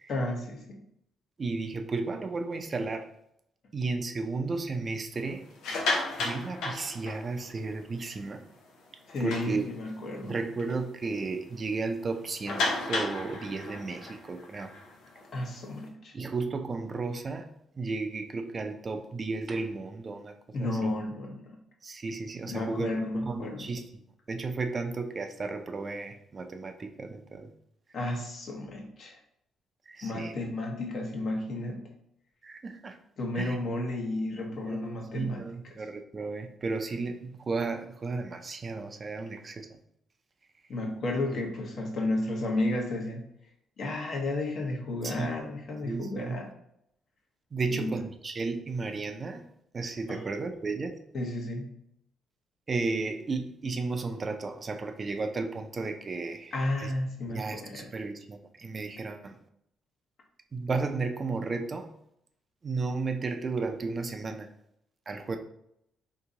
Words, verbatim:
Ah, sí, sí. Y dije, pues bueno, vuelvo a instalar. Y en segundo semestre fue una viciada cerdísima. Sí, porque me acuerdo. Recuerdo que llegué al top ciento diez de México, creo. Ah, y justo con Rosa llegué creo que al top diez del mundo, una cosa no, así. No, no, no. Sí, sí, sí, o sea, jugué muchísimo. De hecho fue tanto que hasta reprobé matemáticas y todo. Ah, su mecha. Sí. Matemáticas, imagínate. Tomé un mole y reprobando sí, matemáticas. No, lo reprobé, pero sí le juega, juega demasiado, o sea, era un exceso. Me acuerdo que pues hasta nuestras amigas decían, ya, ya deja de jugar, deja de jugar. De hecho, con Michelle y Mariana, no sé si te acuerdas de ellas. Sí, sí, sí. Eh, hicimos un trato, o sea, porque llegó a tal punto de que ah, sí, me ya estoy súper viciado. Y me dijeron, vas a tener como reto no meterte durante una semana al juego.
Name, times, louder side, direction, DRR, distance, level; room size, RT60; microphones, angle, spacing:
voice 1, 0.1-0.8 9.1-10.4 15.3-16.1 20.5-21.6 22.5-23.7 27.9-29.2 30.0-31.9 33.2-35.4 40.7-43.2 43.8-46.5 47.7-47.9 50.1-50.2 51.1-51.7 56.5-57.9, left 2 dB, 60° left, 1 dB, 0.9 m, -32 dB
voice 2, 1.4-3.1 3.7-5.5 6.2-8.4 9.2-9.7 10.2-14.7 16.1-17.5 17.8-20.9 21.8-22.9 23.3-23.8 24.3-27.5 29.9-30.4 32.4-33.0 33.4-33.6 34.4-34.8 35.1-39.7 41.3-41.4 45.0-45.3 45.8-46.4 47.5-49.4 49.7-50.9 52.7-56.5 56.8-56.9 57.2-59.4 60.5-61.9 62.6-64.5 65.1-65.4, right 3 dB, 35° right, 6 dB, 0.4 m, -33 dB
sound 1, 5.5-7.6 8.1-8.2 8.6-8.7 9.1-10.1 10.6-10.7 11.1-11.2 12.4-15.8, left 2 dB, 85° left, 0.7 m, -33 dB
2.8 x 2.6 x 3.7 m, 0.75 s
cardioid pair, 90°, 0 cm